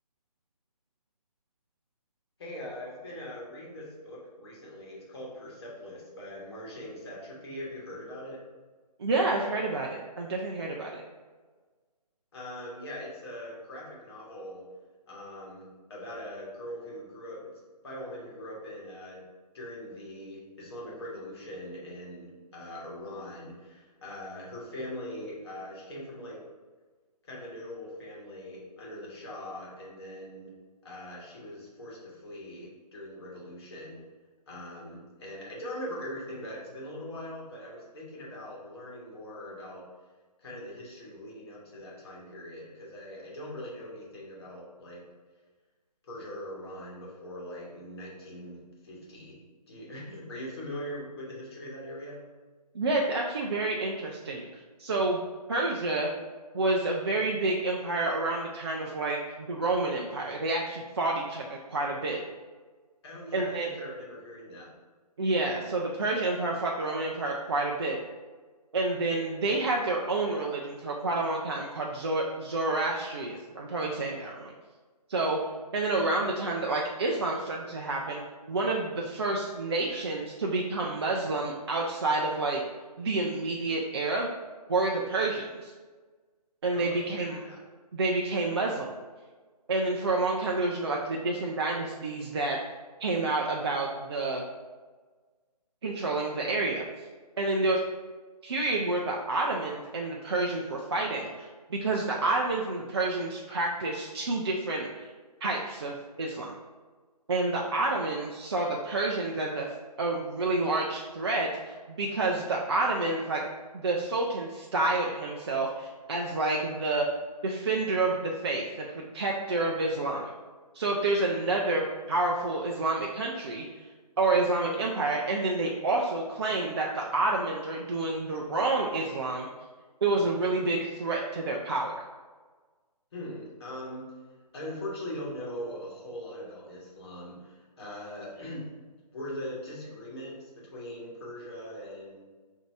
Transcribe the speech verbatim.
Hey, uh, I've been uh, reading this book recently. It's called Persepolis by Marjane Satrapi. Have you heard about it? Yeah, I've heard about it. I've definitely heard about it. Um, yeah, it's a graphic novel um, about a girl who grew up. It's by a woman who grew up in uh, during the Islamic Revolution in uh, Iran. Uh, her family, uh, she came from like kind of a notable family under the Shah, and then uh, she was forced to flee during the revolution. Um, and I don't remember everything about it. It's been a little while, but I was thinking about learning more about kind of the history leading up to that time period because I, I don't really know anything about like Persia or Iran before like nineteen fifty. Do you, are you familiar with the history of that area? Yeah, it's actually very interesting. So Persia was a very big empire around the time of like the Roman Empire. They actually fought each other quite a bit. Oh yeah, And I and think I remember hearing that. yeah, so the Persian Empire fought the Roman Empire quite a bit. And then they had their own religion for quite a long time called Zor Zoroastrianism. I'm probably saying that wrong. So, and then around the time that like Islam started to happen, one of the first nations to become Muslim outside of like the immediate Arab were the Persians, and they Oh, I didn't became know that. they became Muslim. And then for a long time there was, you know, like the different dynasties that came out about the controlling the area. And then there was period where the Ottomans and the Persians were fighting because the Ottomans and the Persians practiced two different types of Islam. And the Ottomans saw the Persians as a, a really large threat because the Ottomans, like the Sultan styled himself as like the defender of the faith, the protector of Islam. So if there's another powerful Islamic country or Islamic empire, and then they also claim that the Ottomans are doing the wrong Islam, it was a really big threat to their power. Hmm. Um, I unfortunately don't know a whole lot about Islam. Uh, were the disagreements between Persia and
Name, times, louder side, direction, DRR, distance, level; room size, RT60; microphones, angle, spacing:
voice 1, 2.4-8.4 12.3-14.7 15.1-17.5 17.8-19.2 19.5-26.4 27.2-30.5 30.8-34.0 34.5-39.8 40.4-45.0 46.0-49.4 49.7-52.2 63.0-64.7 86.7-87.6 133.1-134.0 134.5-138.7 139.1-142.2, left 1 dB, 40° left, -4 dB, 1.3 m, -41 dB
voice 2, 9.0-11.0 52.7-54.5 54.8-55.2 55.5-56.1 56.5-62.2 63.3-63.7 65.2-68.0 68.7-74.5 75.1-75.4 75.7-78.2 78.5-82.6 83.0-84.3 84.7-85.7 86.6-87.4 87.9-88.9 89.7-92.6 93.0-94.5 95.8-96.8 97.4-97.8 98.4-105.1 105.4-106.5 107.3-109.7 110.0-113.4 113.7-117.1 117.4-120.3 120.7-123.7 124.2-129.5 130.0-131.9, right 2 dB, 40° right, -2 dB, 0.4 m, -29 dB
3.8 x 2.7 x 4.5 m, 1.4 s
figure-of-eight pair, 145°, 21 cm